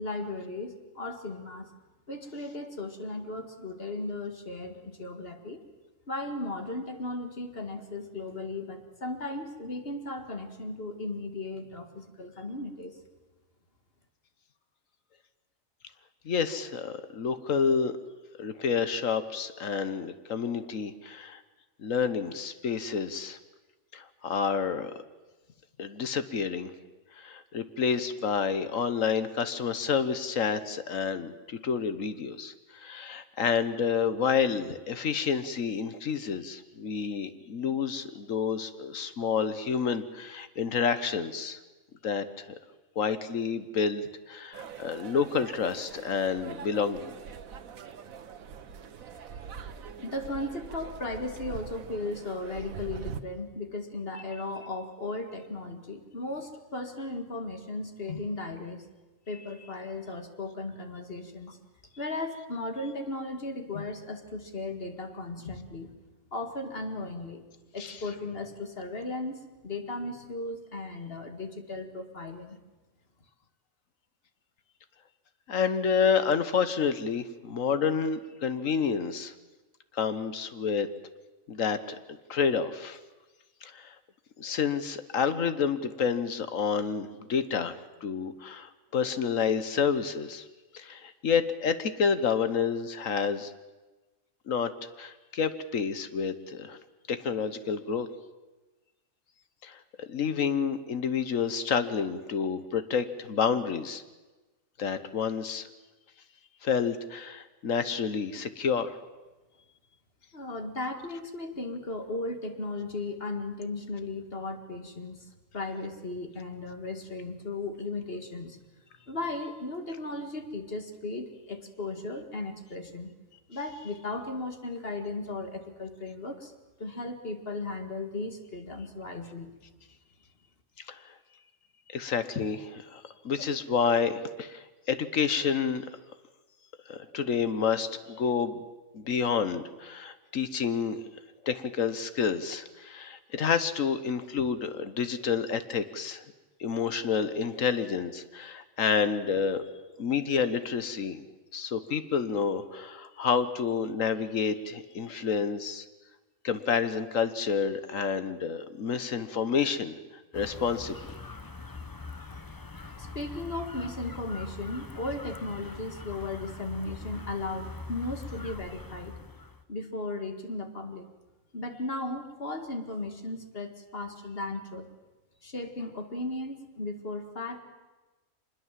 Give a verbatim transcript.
libraries, or cinemas, which created social networks rooted in the shared geography. While modern technology connects us globally, but sometimes weakens our connection to immediate or physical communities. Yes, uh, local repair shops and community learning spaces are disappearing, replaced by online customer service chats and tutorial videos. And uh, while efficiency increases, we lose those uh, small human interactions that uh, quietly build uh, local trust and belonging. The concept of privacy also feels uh, radically different because in the era of old technology, most personal information stayed in diaries, paper files, or spoken conversations, whereas modern technology requires us to share data constantly, often unknowingly, exposing us to surveillance, data misuse, and uh, digital profiling. And uh, unfortunately, modern convenience comes with that trade off. Since algorithm depends on data to personalize services, yet ethical governance has not kept pace with uh, technological growth, leaving individuals struggling to protect boundaries that once felt naturally secure. Uh, that makes me think uh, old technology unintentionally taught patience, privacy, and uh, restraint through limitations, while new technology teaches speed, exposure, and expression, but without emotional guidance or ethical frameworks to help people handle these freedoms wisely. Exactly, which is why education uh, today must go beyond teaching technical skills. It has to include uh, digital ethics, emotional intelligence, and uh, media literacy so people know how to navigate influence, comparison culture, and uh, misinformation responsibly. Speaking of misinformation, old technology's slower dissemination allowed news to be verified before reaching the public. But now, false information spreads faster than truth, shaping opinions before fact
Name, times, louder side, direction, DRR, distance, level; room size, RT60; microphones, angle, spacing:
voice 1, 0.0-1.7 2.1-5.6 6.1-12.9 50.0-58.8 59.3-61.6 62.0-65.9 66.3-67.4 67.7-72.6 110.3-115.3 115.5-118.6 119.1-123.1 123.5-126.5 126.8-129.5 162.9-169.1 169.7-171.1 171.5-174.9 175.4-177.6, left 2 dB, 45° left, 6 dB, 2.1 m, -36 dB
voice 2, 16.2-17.9 18.4-21.4 21.8-23.4 23.9-24.9 25.8-26.7 27.2-41.6 42.0-42.5 43.0-47.1 67.8-68.0 75.5-79.3 79.9-80.9 81.5-82.0 82.3-83.0 83.6-83.9 84.4-87.7 88.0-90.4 90.7-93.5 94.5-94.7 95.0-96.8 97.1-98.1 99.6-104.0 104.8-105.7 106.6-109.0 130.9-131.0 131.9-135.8 136.9-138.6 138.9-141.0 141.4-146.2 146.6-149.6 150.0-151.2 151.5-155.8 156.4-160.0 160.3-161.0, left 6 dB, 75° left, 12 dB, 1.5 m, -29 dB
sound 1, 44.5-53.2, right 7 dB, 85° right, 1.4 m, -43 dB
sound 2, 160.3-169.6, left 3 dB, 20° left, 0.7 m, -43 dB
25.0 x 21.0 x 7.5 m, 1.2 s
omnidirectional pair, 1.4 m